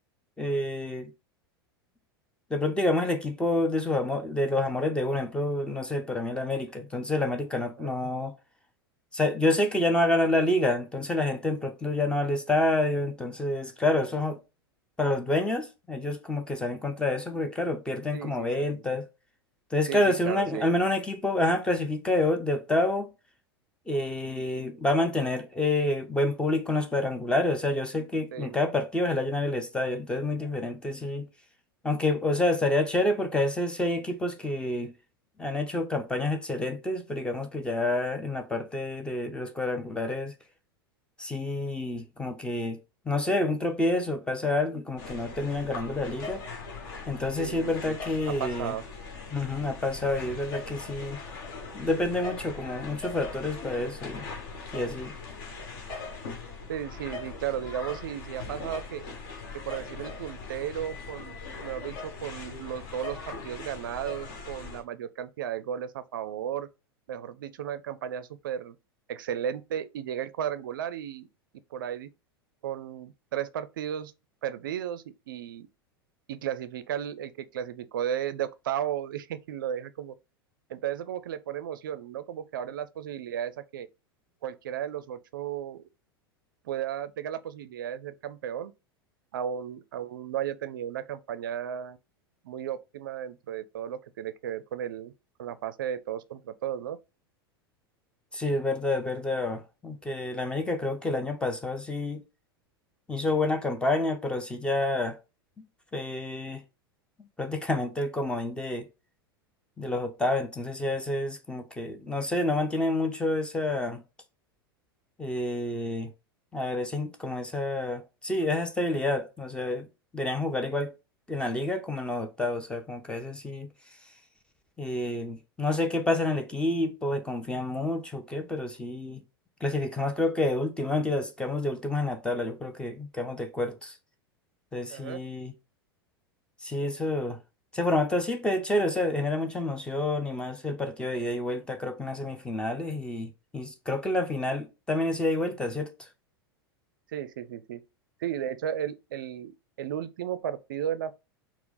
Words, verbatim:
Eh, de pronto, digamos, el equipo de, sus amo- de los amores de uno, ejemplo, no sé, para mí el América. Entonces el América no, no, o sea, yo sé que ya no va a ganar la liga, entonces la gente de pronto ya no va al estadio, entonces, claro, eso para los dueños, ellos como que salen contra eso, porque claro, pierden Sí, como sí, sí. ventas. Entonces, Sí, claro, sí, si una, claro, al sí. menos un equipo ajá, clasifica de, o- de octavo, eh, va a mantener eh, buen público en los cuadrangulares. O sea, yo sé que en Sí, cada partido se va a llenar el estadio, entonces es muy diferente, sí. Aunque, o sea, estaría chévere porque a veces sí hay equipos que han hecho campañas excelentes, pero digamos que ya en la parte de los cuadrangulares, sí, como que, no sé, un tropiezo, pasa algo y como que no terminan ganando la liga. Entonces sí sí, es verdad ha que pasado. ujú, ha pasado y es verdad que sí, depende mucho, como muchos factores para eso y, y así. Sí, sí, sí, claro, digamos, si, si ha pasado que, que por decir el puntero, con, mejor dicho, con los, todos los partidos ganados, con la mayor cantidad de goles a favor, mejor dicho, una campaña súper excelente y llega el cuadrangular y, y por ahí con tres partidos perdidos y, y clasifica el, el que clasificó de, de octavo y lo deja como... Entonces eso como que le pone emoción, ¿no? Como que abre las posibilidades a que cualquiera de los ocho pueda, tenga la posibilidad de ser campeón, aún, aún no haya tenido una campaña muy óptima dentro de todo lo que tiene que ver con el, con la fase de todos contra todos, ¿no? Sí, es verdad, es verdad. Aunque la América creo que el año pasado sí hizo buena campaña, pero sí ya fue prácticamente el comodín de, de los octavos. Entonces sí a veces como que, no sé, no mantiene mucho esa, eh, a ver, esa in- como esa, sí, esa estabilidad. O sea, deberían jugar igual en la liga como en los octavos. O sea, como que a veces sí, eh, no sé qué pasa en el equipo, se confían mucho, o qué, pero sí, clasificamos creo que de último, no mentiras, quedamos de últimos en la tabla, yo creo que quedamos de cuartos. Entonces Ajá. sí, sí, eso, ese formato sí, pero chévere, o sea, genera mucha emoción y más el partido de ida y vuelta, creo que en las semifinales y, y creo que en la final también es ida y vuelta, ¿cierto? Sí, sí, sí, sí. Sí, de hecho, el, el, el último partido de la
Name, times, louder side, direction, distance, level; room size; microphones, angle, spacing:
voice 1, 0.4-1.1 2.5-8.3 9.1-14.4 15.0-19.0 19.7-23.1 23.9-31.3 31.8-34.9 35.4-40.3 41.2-42.8 43.1-46.4 47.1-48.7 49.3-51.2 51.7-54.3 54.7-55.1 98.3-102.2 103.1-105.2 105.9-106.6 107.4-108.9 109.8-114.0 115.2-116.1 116.5-119.9 120.1-120.9 121.3-123.7 124.8-129.2 129.6-134.0 134.7-135.5 136.6-137.4 137.7-146.1, left 2 dB, 10° left, 0.5 m, -28 dB
voice 2, 18.1-18.8 19.9-20.7 28.3-28.6 47.4-48.0 48.3-48.8 56.7-59.0 59.5-66.7 67.1-68.8 69.1-71.3 71.7-72.1 72.6-74.1 74.4-75.7 76.3-80.2 80.7-83.9 84.4-85.9 86.6-88.7 89.3-92.0 92.4-95.1 95.4-97.0 134.9-135.2 147.1-147.8 148.2-151.2, right 10 dB, 60° right, 0.4 m, -34 dB
sound 1, 45.0-64.8, left 4 dB, 50° left, 1.3 m, -40 dB
4.4 x 2.0 x 3.7 m
figure-of-eight pair, 90°, 13 cm